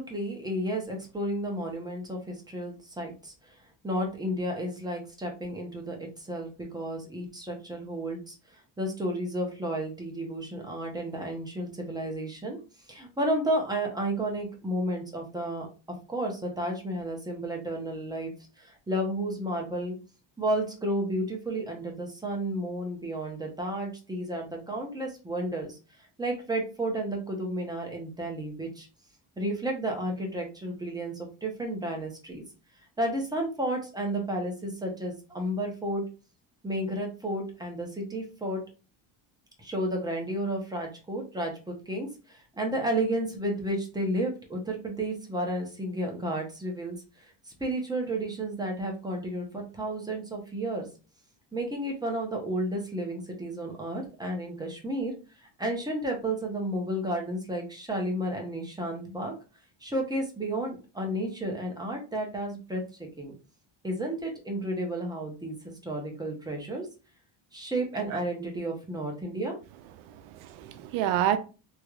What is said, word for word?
Absolutely, yes, exploring the monuments of historical sites. North India is like stepping into the itself because each structure holds the stories of loyalty, devotion, art, and the ancient civilization. One of the I- iconic moments of the, of course, the Taj Mahal, a symbol eternal life, love whose marble walls grow beautifully under the sun, moon beyond the Taj. These are the countless wonders like Red Fort and the Qutub Minar in Delhi, which reflect the architectural brilliance of different dynasties. Rajasthan forts and the palaces such as Amber Fort, Meghrat Fort, and the City Fort show the grandeur of Rajkot, Rajput kings, and the elegance with which they lived. Uttar Pradesh Varanasi Ghats reveals spiritual traditions that have continued for thousands of years, making it one of the oldest living cities on earth. And in Kashmir, ancient temples and the Mughal gardens like Shalimar and Nishant Bagh showcase beyond a nature and art that is breathtaking. Isn't it incredible how these historical treasures shape an identity of North India? Yeah,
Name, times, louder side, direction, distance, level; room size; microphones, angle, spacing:
voice 1, 0.0-3.6 3.8-8.3 8.8-12.6 12.9-15.7 16.1-19.9 20.4-25.8 26.2-28.9 29.4-32.4 33.0-36.0 36.6-38.6 39.6-47.3 47.6-50.9 51.5-55.1 55.4-59.3 59.8-63.3 63.8-66.9 67.5-69.6, right 1 dB, 10° right, 0.9 m, -32 dB
voice 2, 70.0-71.4, right 11 dB, 85° right, 0.7 m, -29 dB
3.1 x 3.1 x 2.4 m
cardioid pair, 120°, 47 cm